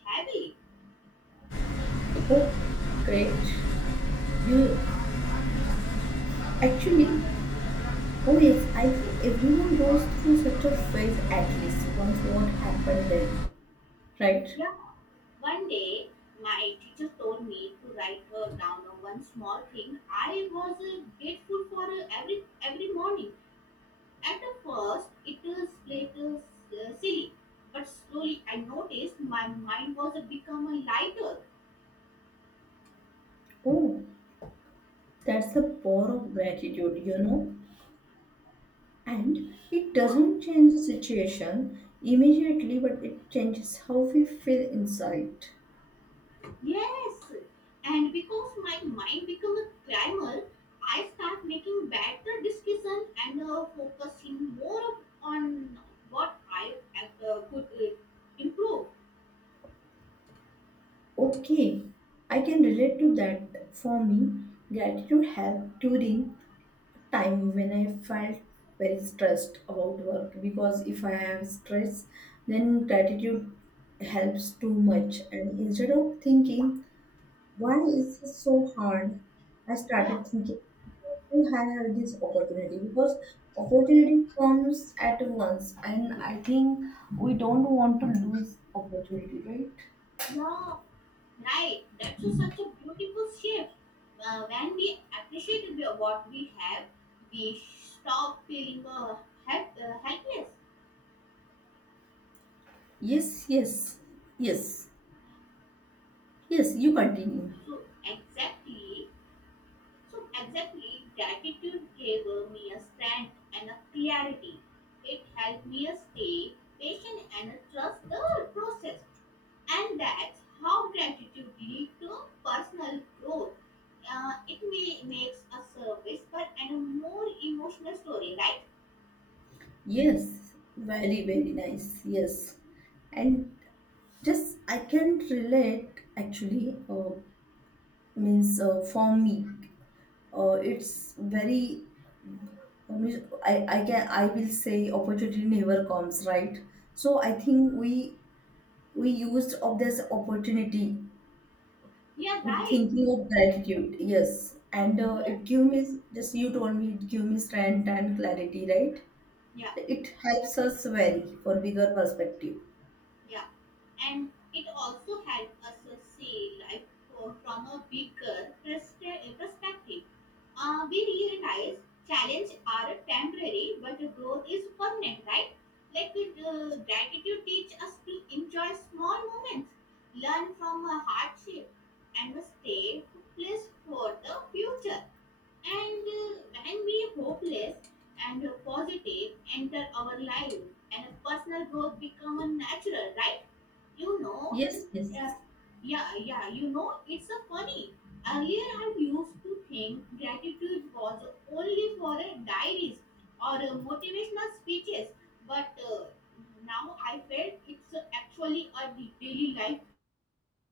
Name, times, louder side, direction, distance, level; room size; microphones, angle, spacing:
voice 1, 0.0-0.5 2.1-2.2 14.5-14.9 15.4-16.1 16.4-23.3 24.2-26.4 26.7-27.2 27.7-31.4 39.9-40.2 46.4-47.4 47.8-50.4 50.8-54.9 55.2-55.8 56.1-57.9 58.4-58.8 80.0-80.2 90.3-90.8 91.4-93.7 94.2-96.8 97.3-97.7 98.0-99.2 99.5-100.4 107.7-109.0 110.1-114.5 115.0-116.5 116.8-119.0 119.7-120.3 120.6-123.5 124.0-128.6 152.2-152.8 155.2-155.3 159.5-159.7 163.3-163.5 164.0-164.3 164.5-166.8 167.1-170.0 170.6-171.7 172.1-175.5 175.9-179.6 180.1-181.6 182.1-183.0 183.4-183.6 183.9-185.0 185.6-187.7 188.2-193.4 194.0-194.6 195.1-195.4 195.8-197.9 198.2-202.9 203.4-205.1 205.5-206.1 206.6-207.5 207.9-209.9, left 2 dB, 40° left, 0.7 m, -34 dB
sound 1, 1.5-13.5, equal, 80° left, 0.7 m, -29 dB
voice 2, 1.9-2.6 3.0-3.6 4.4-4.9 6.3-7.4 8.3-13.4 14.2-14.6 33.6-34.0 35.3-37.6 39.1-45.5 61.2-61.9 62.3-66.4 67.1-68.4 68.8-73.5 74.0-76.8 77.6-79.2 79.7-80.5 81.0-89.7 90.2-90.3 92.2-92.5 103.0-103.9 104.4-104.7 106.5-107.6 129.9-130.5 130.8-132.5 133.1-133.5 134.2-135.9 136.2-137.3 138.2-139.7 140.3-141.8 142.2-142.5 142.9-146.7 147.0-148.1 148.9-151.1 152.4-154.5 154.7-159.0 159.8-162.6 194.5-195.2 198.3-198.4, right 1 dB, 5° right, 0.6 m, -27 dB
2.5 x 2.4 x 2.4 m
head